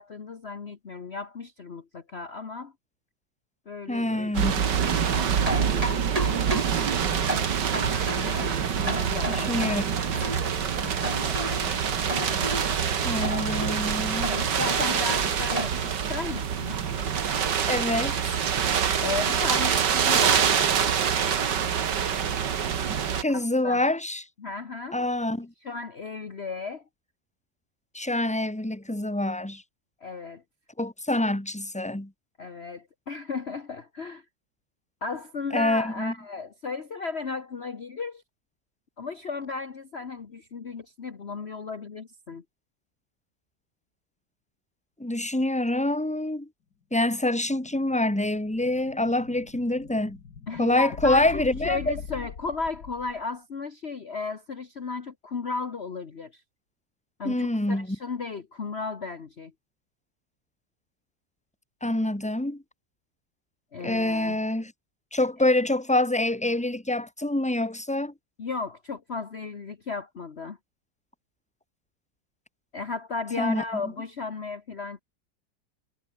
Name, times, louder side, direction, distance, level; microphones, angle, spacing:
voice 1, 0.0-2.7 3.7-4.4 4.9-5.9 8.2-9.7 14.4-16.8 19.0-20.6 23.3-23.9 24.4-25.0 25.6-26.8 30.0-30.4 32.4-34.2 35.0-38.2 39.0-42.4 50.5-56.4 57.2-59.5 63.7-64.4 68.4-70.6 72.7-75.0, left 4 dB, 40° left, 1.5 m, -35 dB
voice 2, 3.9-4.5 9.3-9.8 13.0-14.4 17.7-18.1 23.2-24.2 24.9-25.5 27.9-29.6 30.8-32.1 35.5-36.1 45.0-46.5 46.9-50.2 50.6-51.9 57.2-57.9 61.8-62.6 63.8-64.7 65.1-68.1 73.4-73.6, left 1 dB, 5° left, 2.3 m, -26 dB
sound 1, 4.3-23.2, right 7 dB, 80° right, 2.2 m, -26 dB
sound 2, 5.3-15.7, right 1 dB, 20° right, 5.0 m, -34 dB
Explosion, 47.2-53.3, left 6 dB, 65° left, 2.4 m, -42 dB
omnidirectional pair, 1.9 m